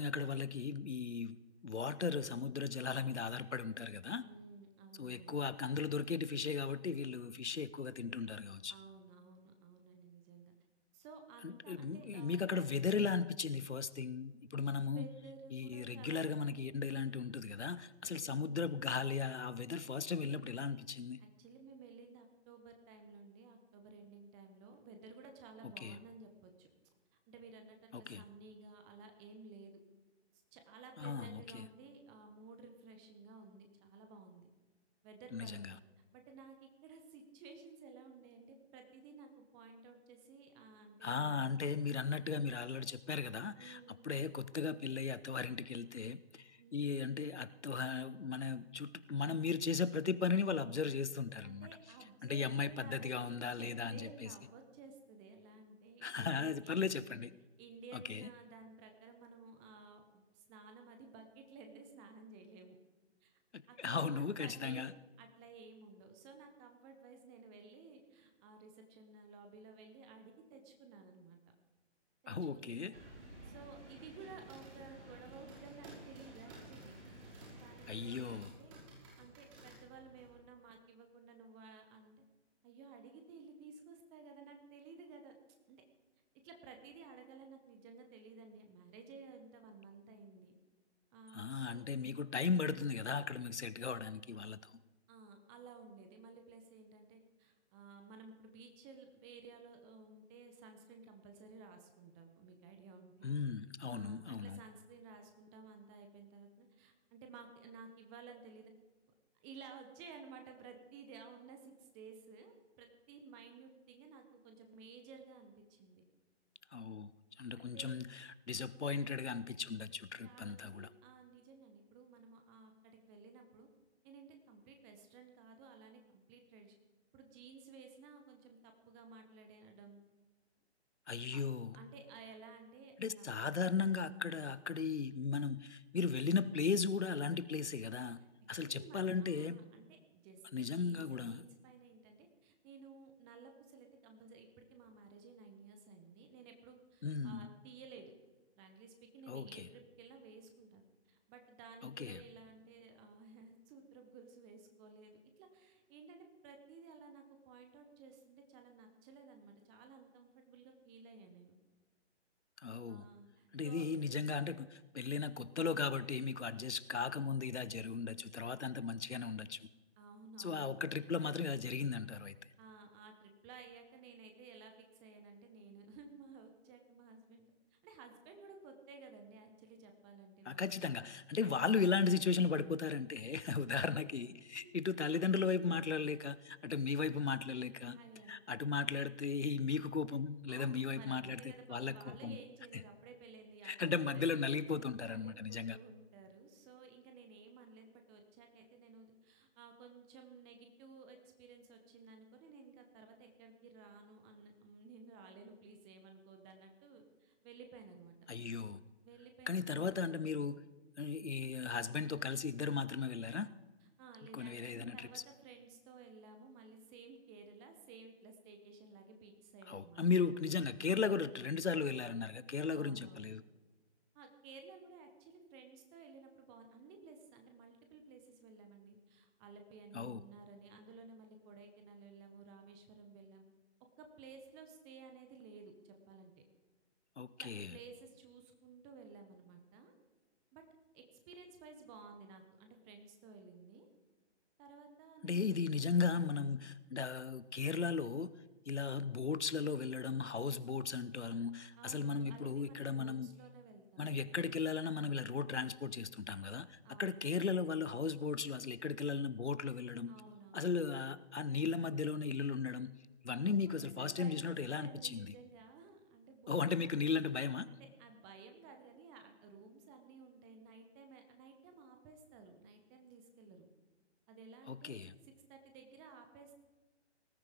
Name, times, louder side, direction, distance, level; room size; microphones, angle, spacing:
voice 1, 0.0-1.4 1.6-4.2 5.0-8.7 11.4-15.1 15.5-21.2 25.8-26.0 27.9-28.2 31.0-31.7 35.3-35.8 41.0-51.7 52.2-54.3 56.0-57.3 57.9-58.3 63.5-64.9 72.3-72.9 77.9-78.5 91.3-94.7 103.2-104.6 116.7-117.1 117.4-120.9 131.1-131.8 133.0-138.2 138.5-139.6 140.5-141.5 147.0-147.5 149.3-149.7 151.8-152.2 162.6-163.0 163.5-169.6 170.4-172.4 180.5-188.0 188.3-191.4 191.7-192.4 192.7-192.8 193.6-195.8 208.3-208.8 209.5-210.6 211.0-213.5 214.3-215.2 219.7-223.4 229.9-230.2 237.2-237.8 245.2-248.3 248.7-253.3 254.0-260.1 260.5-262.9 263.2-265.3 266.5-267.7 274.7-275.1, left 5 dB, 80° left, 0.8 m, -36 dB
voice 2, 4.2-5.4 8.7-10.5 10.9-12.7 14.9-16.3 18.0-18.5 21.2-26.7 27.3-29.8 30.5-34.5 35.0-35.8 36.1-41.8 43.6-44.1 46.6-47.1 51.4-56.8 57.6-62.8 63.2-63.4 63.7-64.9 65.2-71.4 72.2-73.0 73.4-77.0 77.5-78.8 79.2-82.2 82.6-85.3 85.7-85.8 86.4-90.6 91.1-91.8 95.1-103.3 103.9-108.7 109.4-116.0 117.6-117.9 120.2-123.7 124.0-126.8 127.1-130.0 131.3-131.4 131.7-133.3 138.2-138.3 138.6-148.1 148.6-161.5 162.9-163.8 170.0-170.8 172.6-177.4 177.7-180.8 183.6-183.9 184.5-184.8 187.8-188.4 190.5-194.5 194.8-208.2 209.0-209.9 214.0-220.3 222.7-223.3 224.1-233.4 234.0-236.3 237.4-239.9 240.5-240.6 240.9-243.9 244.6-245.5 251.8-254.3 256.8-257.4 260.1-260.8 263.4-267.0 267.7-273.7 274.3-276.5, right 5 dB, 10° right, 0.8 m, -56 dB
sound 1, 72.9-78.4, right 1 dB, 85° right, 5.0 m, -54 dB
sound 2, 74.1-80.4, right 1 dB, 30° right, 5.7 m, -57 dB
19.5 x 13.5 x 3.6 m
figure-of-eight pair, 140°, 34 cm